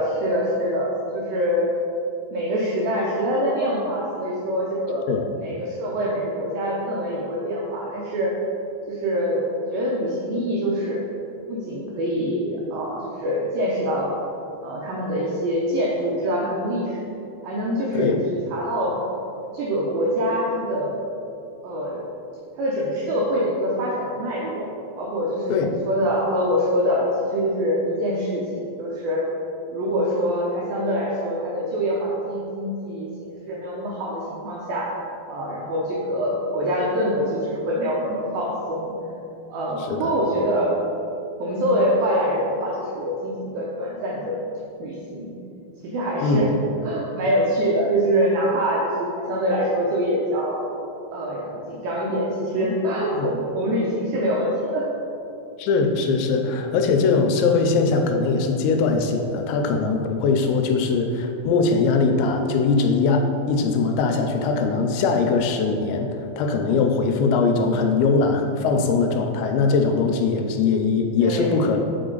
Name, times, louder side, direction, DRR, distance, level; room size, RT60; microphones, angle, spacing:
voice 1, 0.0-1.7 2.3-5.1 5.4-8.3 8.9-11.0 11.5-14.1 14.6-17.1 17.4-18.1 18.5-19.0 19.4-20.9 21.6-22.0 22.6-24.7 25.0-29.3 29.7-34.9 35.3-38.9 39.5-40.7 41.4-44.4 44.8-45.3 45.8-46.5 46.8-50.6 51.1-54.9 71.2-71.6, equal, 85° right, -4 dB, 2.0 m, -25 dB
voice 2, 55.6-71.8, left 4 dB, 85° left, 5 dB, 2.8 m, -21 dB
7.9 x 4.8 x 3.9 m, 2.9 s
omnidirectional pair, 5.2 m